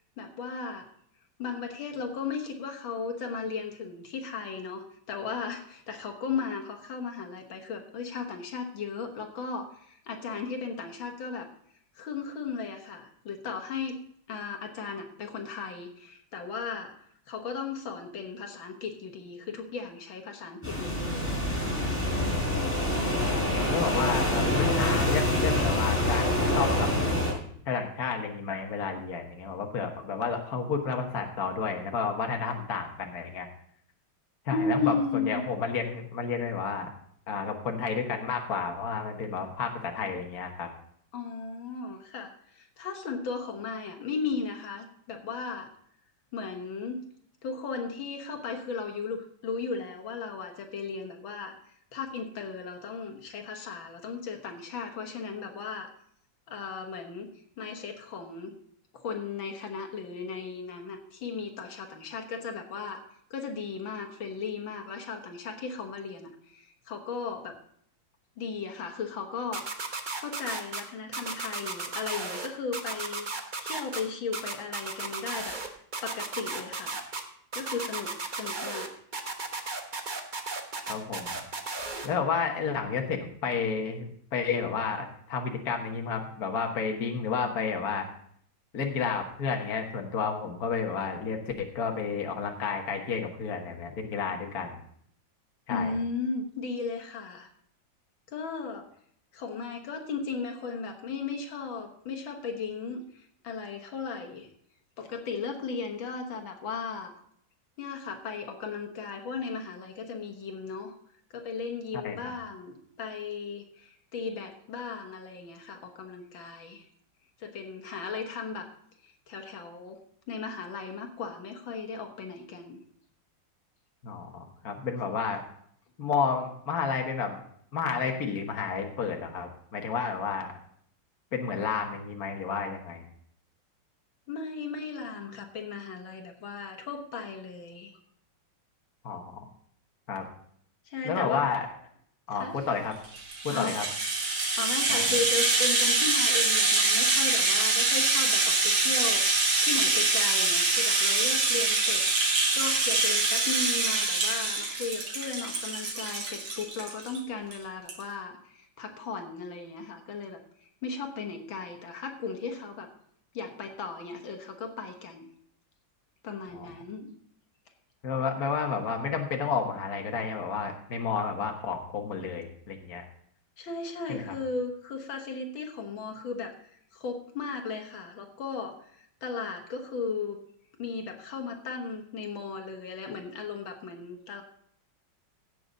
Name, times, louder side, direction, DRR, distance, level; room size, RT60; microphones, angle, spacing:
voice 1, 0.2-0.9 1.4-11.5 12.0-14.0 14.3-16.9 17.3-21.3 34.5-35.5 41.1-45.7 46.3-47.1 47.4-51.6 51.9-55.9 56.5-57.3 57.6-58.6 58.9-63.0 63.3-67.6 68.4-69.6 70.2-73.3 73.6-75.6 76.0-77.1 77.5-78.9 95.7-97.5 98.3-98.9 99.3-104.5 105.0-107.1 107.8-111.0 111.3-116.9 117.4-118.7 119.0-120.0 120.3-122.8 134.3-138.0 140.9-141.5 142.3-142.6 143.5-143.9 144.6-162.9 163.3-165.3 166.2-167.1 173.6-180.4 180.8-184.4, left 5 dB, 85° left, 4 dB, 2.1 m, -36 dB
sound 1, 20.6-27.3, left 1 dB, 5° left, 3.9 m, -26 dB
voice 2, 23.0-26.9 27.7-33.5 34.5-36.9 37.3-40.7 80.9-81.4 82.0-88.1 88.7-94.8 95.7-96.0 112.0-112.3 124.0-125.4 126.0-127.4 127.7-130.5 131.3-133.1 139.0-139.5 140.1-140.3 141.0-141.7 142.3-143.0 143.4-143.9 144.9-145.1 166.5-166.7 168.0-173.0 174.1-174.4, left 6 dB, 55° left, 3 dB, 1.7 m, -31 dB
sound 2, 69.5-70.8 71.1-72.5 72.7-74.0 74.3-75.7 75.9-77.2 77.5-78.9 79.1-82.1, right 3 dB, 30° right, 1.0 m, -34 dB
Rattle (instrument), 143.0-157.2 157.5-157.6 157.9-158.0, right 3 dB, 85° right, 2.7 m, -25 dB
16.5 x 6.9 x 3.9 m, 0.65 s
omnidirectional pair, 2.1 m